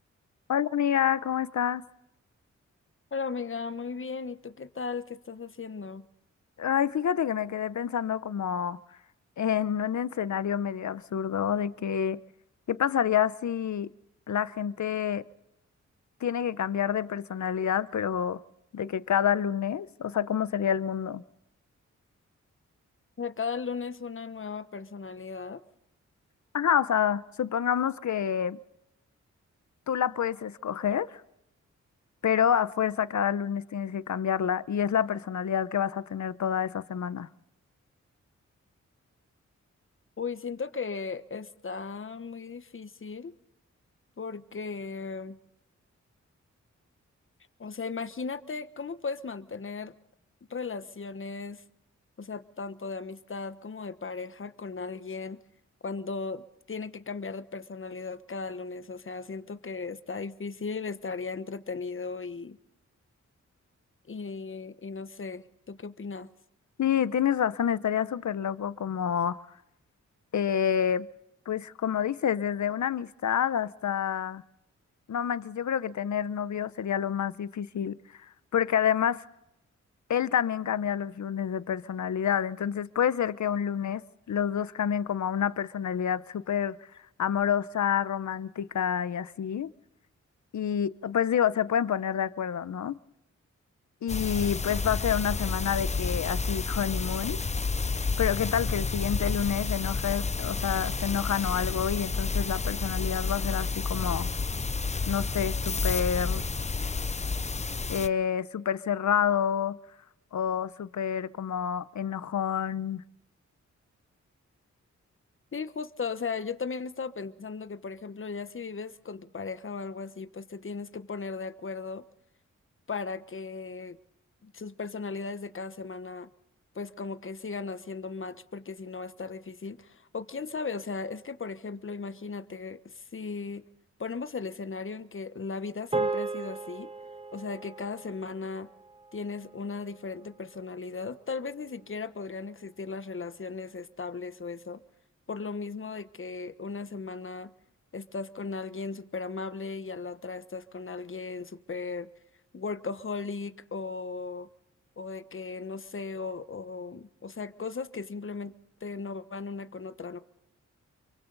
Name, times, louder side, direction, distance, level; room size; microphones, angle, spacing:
voice 1, 0.5-1.8 6.6-8.8 9.4-12.2 12.7-13.9 14.3-15.2 16.2-18.4 18.7-21.2 26.5-28.6 29.9-31.2 32.2-37.3 66.8-69.4 70.3-71.1 71.5-74.4 75.1-78.0 78.5-79.2 80.1-84.0 84.3-86.8 87.2-89.7 90.5-93.0 94.0-97.4 98.2-104.3 105.1-106.4 107.9-109.8 110.3-113.0, left 9 dB, 75° left, 0.9 m, -28 dB
voice 2, 3.1-6.1 23.2-25.6 40.2-43.3 44.2-45.4 47.6-50.0 50.5-51.6 52.2-55.4 55.8-56.4 56.7-62.6 64.1-66.3 115.5-122.0 122.9-124.0 124.4-126.3 126.7-133.6 134.0-136.9 137.3-138.7 139.1-144.8 145.3-147.5 147.9-152.1 152.5-154.5 155.0-158.5 158.8-160.2, left 4 dB, 45° left, 1.2 m, -36 dB
sound 1, 94.1-108.1, left 4 dB, 25° left, 0.7 m, -30 dB
sound 2, 135.9-140.4, right 3 dB, 20° right, 0.8 m, -36 dB
28.0 x 23.5 x 4.1 m
cardioid pair, 70°, 29 cm